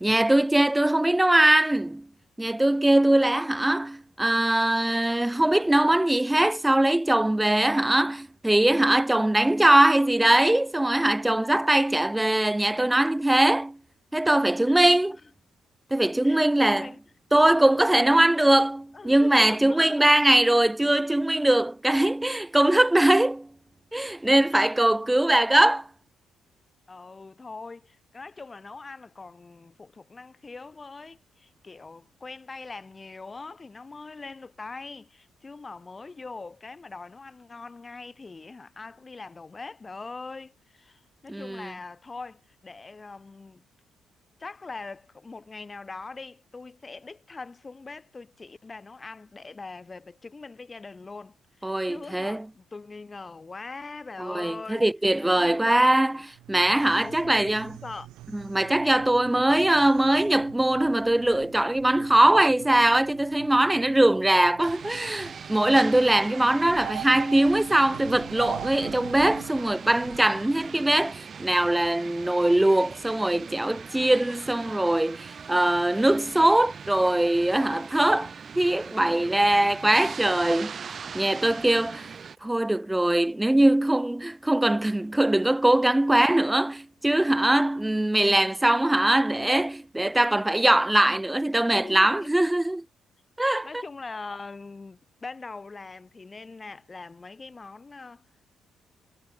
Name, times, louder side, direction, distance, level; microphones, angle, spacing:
voice 1, 0.0-2.1 2.4-13.8 14.1-15.2 15.9-16.8 17.3-23.5 23.9-25.9 41.3-41.7 51.6-52.4 54.2-57.7 58.3-80.7 81.1-82.1 82.4-92.8 93.4-93.7, right 1 dB, 10° right, 0.7 m, -21 dB
voice 2, 16.0-17.0 17.3-18.0 18.9-20.1 24.5-25.0 26.9-43.6 44.4-54.9 55.2-56.2 56.9-58.1 91.7-92.4 93.6-98.2, left 3 dB, 25° left, 5.1 m, -42 dB
sound 1, 56.3-70.7, right 15 dB, 90° right, 5.3 m, -43 dB
sound 2, 64.6-82.4, right 6 dB, 45° right, 0.8 m, -41 dB
cardioid pair, 90°, 0 cm